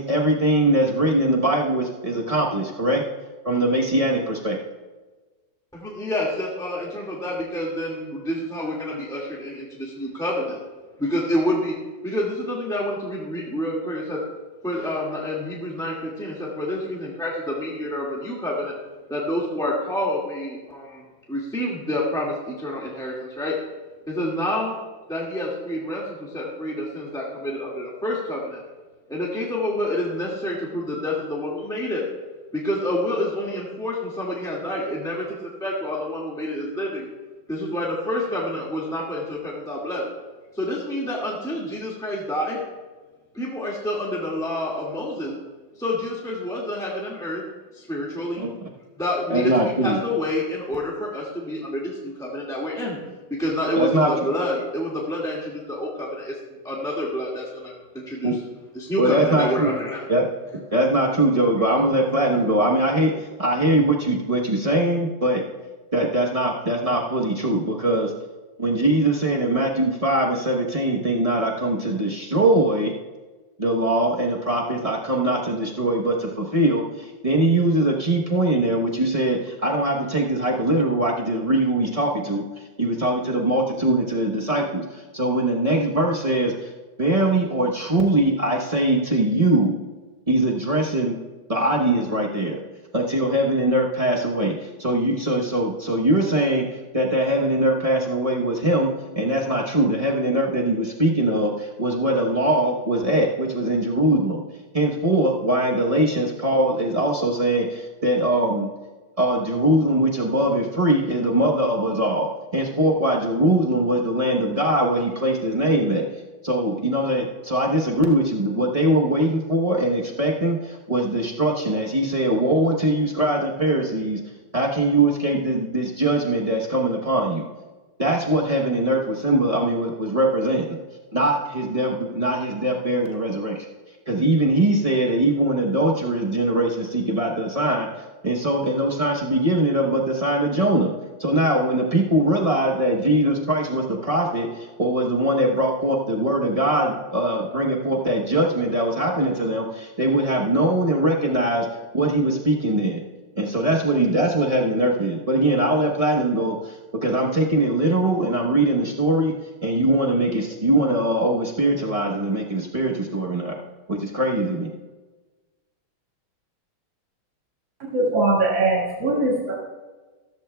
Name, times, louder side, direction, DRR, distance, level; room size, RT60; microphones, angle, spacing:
voice 1, 0.0-3.0 3.4-4.6 48.4-48.5 49.3-50.0 53.8-54.1 58.2-58.4 59.0-59.7 60.1-60.3 60.7-65.4 65.9-68.1 68.6-72.9 73.6-82.4 82.8-84.8 85.1-86.7 87.0-89.8 90.3-91.2 91.5-92.6 92.9-96.7 96.9-98.9 99.2-104.4 104.7-108.7 109.2-116.0 116.4-124.2 124.5-127.5 128.0-130.8 131.1-133.6 134.1-137.9 138.2-140.9 141.2-144.5 144.8-151.7 151.9-153.0 153.4-156.7 157.0-159.3 159.6-163.6 163.9-164.7, right 1 dB, 40° right, -1 dB, 0.5 m, -21 dB
voice 2, 5.7-10.6 11.0-11.8 12.0-14.2 14.6-18.7 19.1-21.0 21.3-23.6 24.1-24.8 25.1-28.6 29.1-32.0 32.5-37.1 37.5-40.0 40.5-42.6 43.3-45.3 45.7-47.4 47.7-48.5 49.0-53.0 53.3-56.4 56.6-58.4 58.7-60.1, left 1 dB, ahead, -5 dB, 1.8 m, -28 dB
voice 3, 167.8-169.5, right 2 dB, 60° right, -6 dB, 2.7 m, -21 dB
15.0 x 14.5 x 2.3 m, 1.3 s
omnidirectional pair, 2.4 m